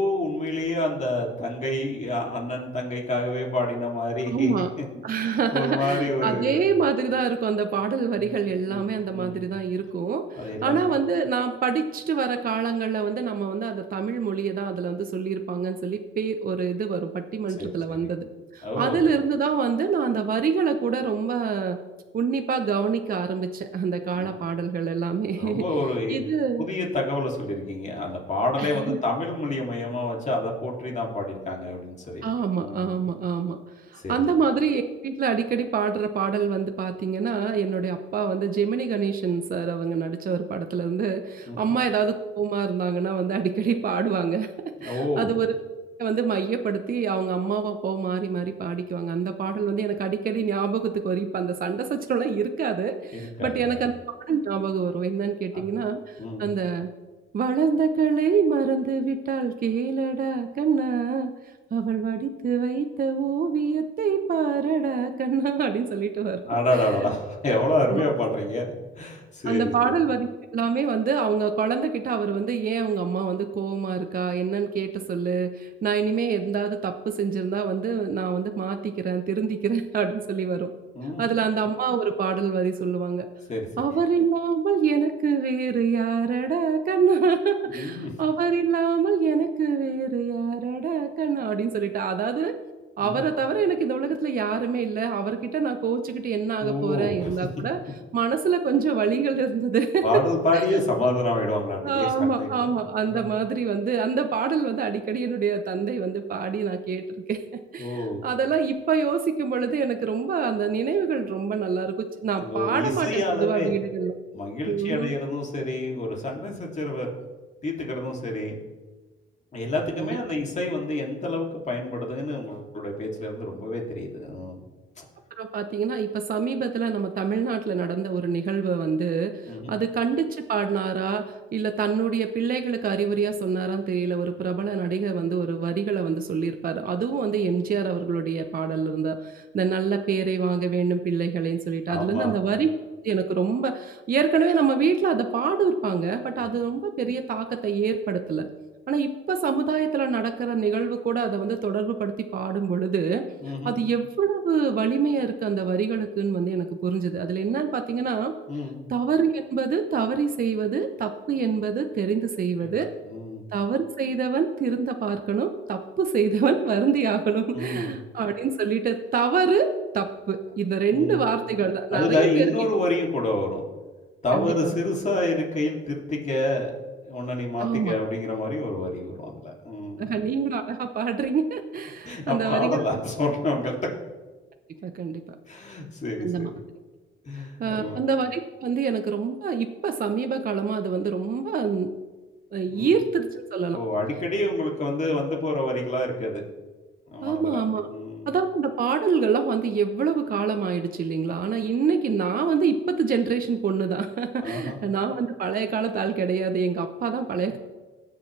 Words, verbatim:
உண்மையிலேயே அந்த தங்கை, அண்ணன் தங்கைக்காகவே பாடின மாரி ஆமா. ஒரு மாரி ஒரு அதே மாதிரி தான் இருக்கும். அந்த பாடல் வரிகள் ம், எல்லாமே அந்த ம். மாதிரி தான் இருக்கும். ஆனா அதேதான். வந்து நான் படிச்சுட்டு வர காலங்கள்ல வந்து நம்ம வந்து அந்த தமிழ் மொழிய தான் அதுல வந்து சொல்லியிருப்பாங்கன்னு சொல்லி பே ஒரு இது வரும் சரி, பட்டிமன்றத்துல சரி. வந்தது. ஓ! அதிலிருந்து தான் வந்து நான் அந்த வரிகள கூட ரொம்ப உன்னிப்பா கவனிக்க ஆரம்பிச்சேன். அந்த கால ம். பாடல்கள் எல்லாமே. ரொம்ப ஒரு இது புதிய தகவல சொல்லியிருக்கீங்க. அந்த பாடலே வந்து தமிழ் மொழிய மையமா வச்சு அத போற்றி தான் பாடியிருக்காங்க அப்படின்னு சொல்லிட்டு. ஆமா, ம். ஆமா, ஆமா. சரி, அந்த சரி. மாதிரி எங்க வீட்ல அடிக்கடி பாடுற பாடல் வந்து பார்த்தீங்கன்னா, என்னுடைய அப்பா வந்து ஜெமினி கணேசன் சார் அவங்க நடிச்ச ஒரு படத்துல இருந்து, ம்ஹ்ம். அம்மா ஏதாவது கோவமா இருந்தாங்கன்னா வந்து அடிக்கடி பாடுவாங்க. ஓ! அது ஒரு வந்து மையப்படுத்தி அவங்க அம்மாவும், அப்பாவும் மாறி, மாறி பாடிக்குவாங்க. அந்த பாடல் வந்து எனக்கு அடிக்கடி ஞாபகத்துக்கு வரும். இப்ப அந்த சண்டை சச்சரவுலாம் இருக்காது. பட் இருக்காது. எனக்கு அந்த பாடல் ஞாபகம் வரும். என்னன்னு ஆ. கேட்டீங்கன்னா, ம். அந்த வளர்ந்த கலை மறந்து விட்டாள் கேளடா கண்ணா, அவள் வடித்து வைத்த ஓவியத்தை பாரடா கண்ணா அப்படின்னு சொல்லிட்டு வரும். அடடடடா! எவ்வளோ அருமையா பாடுறீங்க. அந்த சரி, சரி. பாடல் வரிகள் எல்லாமே வந்து அவங்க குழந்தைகிட்ட அவர் வந்து ஏன் உங்க அம்மா வந்து கோவமா இருக்கா? என்னன்னு கேட்டு சொல்லு. நான் இனிமே எதாவது தப்பு செஞ்சிருந்தா வந்து நான் வந்து மாத்திக்கிறேன், திருந்திக்கிறேன் அப்படின்னு சொல்லி வரும். அதுல ம். அந்த அம்மா ஒரு பாடல் வரி சொல்லுவாங்க. சரி, சரி. அவர் இல்லாமல் எனக்கு வேறு யாரடா கண்ணா? ம். அவர் இல்லாமல் எனக்கு வேறு யாரடா கண்ணா? அப்படின்னு சொல்லிட்டு அதாவது அவர ம். தவிர எனக்கு இந்த உலகத்துல யாருமே இல்ல. அவர்கிட்ட நான் கோவிச்சுக்கிட்டு என்ன ஆக போறேன்? ஓ! இருந்தா கூட மனசுல கொஞ்சம் வலிகள் இருந்தது. பாடல் பாடியே சமாதானம் ஆயிடுவாங்களாட்டுருக்கே ஆமா, சண்டையில. ஆமா. அந்த ம். மாதிரி வந்து அந்த பாடல் வந்து அடிக்கடி என்னுடைய தந்தை வந்து பாடி நான் கேட்டுருக்கேன். ஓ! அதெல்லாம் இப்ப யோசிக்கும் பொழுது எனக்கு ரொம்ப அந்த நினைவுகள் ரொம்ப நல்லாருக்கும். ச் நான் ஒரு பாட மாட்டேன் பொதுவா இசையாகவே வீடுகள்ல. மகிழ்ச்சி ம். அடையறதும் சரி, ஒரு சண்டை சச்சரவ தீர்த்துக்கிறதும் சரி, எல்லாத்துக்குமே அந்த இசை வந்து எந்த அளவுக்கு பயன்படுதுன்னு உங்களுடைய பேச்சுல இருந்து ரொம்பவே தெரியுது. ம். அப்புறம் பார்த்தீங்கன்னா, இப்ப சமீபத்தில நம்ம தமிழ்நாட்ல நடந்த ஒரு நிகழ்வ வந்து, ம்ஹ்ம். அது கண்டிச்சு பாடுனாரா? இல்ல தன்னுடைய பிள்ளைகளுக்கு அறிவுரையா சொன்னாரான்னு தெரியல. ஒரு பிரபல நடிகர் வந்து ஒரு வரிகள வந்து சொல்லியிருப்பாரு. அதுவும் வந்து எம்ஜிஆர் அவர்களுடைய பாடல்ல இருந்த இந்த நல்ல பேரை வாங்க வேண்டும் பிள்ளைகளேன்னு சொல்லிட்டு. ஆமா. அதுலருந்து அந்த வரி எனக்கு ரொம்ப ஏற்கனவே நம்ம வீட்ல அத பாடிருப்பாங்க. பட் அது ரொம்ப பெரிய தாக்கத்த ஏற்படுத்தல. ஆனா இப்ப சமுதாயத்தில நடக்கிற நிகழ்வு கூட அத வந்து தொடர்பு படுத்தி பாடும் பொழுது, ம்ஹ்ம். அது எவ்வளவு வலிமையா இருக்கு அந்த வரிகளுக்குன்னு வந்து எனக்கு புரிஞ்சது. அதுல என்னன்னு பார்த்தீங்கன்னா, ம். தவறு என்பது தவறி செய்வது, தப்பு என்பது தெரிந்து செய்வது. செய்வது. ம். தவறு செய்தவன் திருந்த பார்க்கணும், தப்பு செய்தவன் வருந்தியாகணும் ம். அப்படின்னு சொல்லிட்டு, தவறு, தப்பு இந்த ரெண்டு ம். வார்த்தைகள் தான். அதுல நெறைய பேருக்கு இன்னொரு வரியும் கூட வரும். "தவறு கண்டிப்பா. சிறுசா இருக்கையில் திருத்திக்க, உன்ன நீ மாத்திக்க" ஆமா. அப்படிங்கிற மாரி ஒரு வரி வரும் அதுல. ம். அஹ நீங்களும் அழகா பாடுறீங்க. அந்த நான் வரிகள் பாடல சொல்றேன் உங்கள்ட்ட. கண்டிப்பா, கண்டிப்பா. சரி, அந்த சரி. மாதிரி. அ ம். அந்த வரி வந்து எனக்கு ரொம்ப இப்ப சமீப காலமா அது வந்து ரொம்ப அ ம். ஈர்த்துருச்சுன்னு ஓ! சொல்லலாம். அடிக்கடி உங்களுக்கு வந்து, வந்து போற வரிகளா இருக்கு அது. ஆமா, மனதுல. ஆமா. ம். அதாவது இந்த பாடல்கள்லாம் வந்து எவ்வளவு காலம் ஆயிடுச்சு இல்லைங்களா? ஆனா இன்னைக்கு நான் வந்து இப்பத்து ஜெனரேஷன் பொண்ணு தான். ஆஹா. நான் வந்து பழைய காலத்து ஆள் கிடையாது. எங்க அப்பா தான் பழைய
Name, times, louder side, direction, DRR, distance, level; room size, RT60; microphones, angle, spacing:
voice 1, 0.0-4.8 5.1-6.6 8.1-8.3 8.7-8.8 9.1-9.4 10.4-10.8 17.6-18.1 18.6-19.0 24.1-24.3 25.4-26.2 26.6-32.2 32.6-33.0 34.0-34.1 41.5-41.8 44.8-45.3 53.1-53.9 55.5-55.6 56.2-56.4 66.5-68.7 69.0-70.0 80.9-81.4 83.5-83.7 87.7-88.1 93.0-93.2 96.6-97.3 100.0-102.8 103.0-103.3 107.8-108.2 112.4-113.7 114.0-117.1 117.6-118.6 119.5-124.6 125.0-125.1 129.5-129.7 141.9-142.3 146.4-146.5 153.4-153.8 158.5-158.8 162.6-162.7 163.0-163.4 167.5-167.9 170.9-171.3 171.9-173.7 174.2-176.7 177.0-180.0 182.0-183.7 185.5-186.6 187.2-188.0 192.7-192.9 193.7-196.4 197.1-197.6 197.9-198.3 204.4-204.8, left 1 dB, 35° left, 0 dB, 2.7 m, -28 dB
voice 2, 4.3-4.7 5.0-18.3 18.5-21.8 22.1-25.6 26.1-26.6 28.6-29.0 32.2-33.6 33.9-44.5 44.8-45.5 46.0-53.9 54.3-56.9 57.3-61.3 61.7-66.4 66.7-67.1 67.9-68.1 69.5-70.3 70.5-80.7 81.2-83.3 83.8-92.5 93.0-97.8 98.1-100.0 100.5-101.2 101.8-107.4 107.7-114.1 114.7-115.1 120.0-120.1 125.4-142.7 143.0-148.5 148.9-153.2 153.6-158.3 158.9-162.9 163.5-172.5 174.3-174.7 177.6-178.0 180.0-182.8 184.8-185.2 186.2-186.5 187.6-191.9 192.5-193.8 197.2-197.9 198.3-207.6, right 6 dB, 45° right, 7 dB, 0.8 m, -25 dB
20.0 x 7.0 x 3.3 m, 1.2 s
cardioid pair, 90°, 20 cm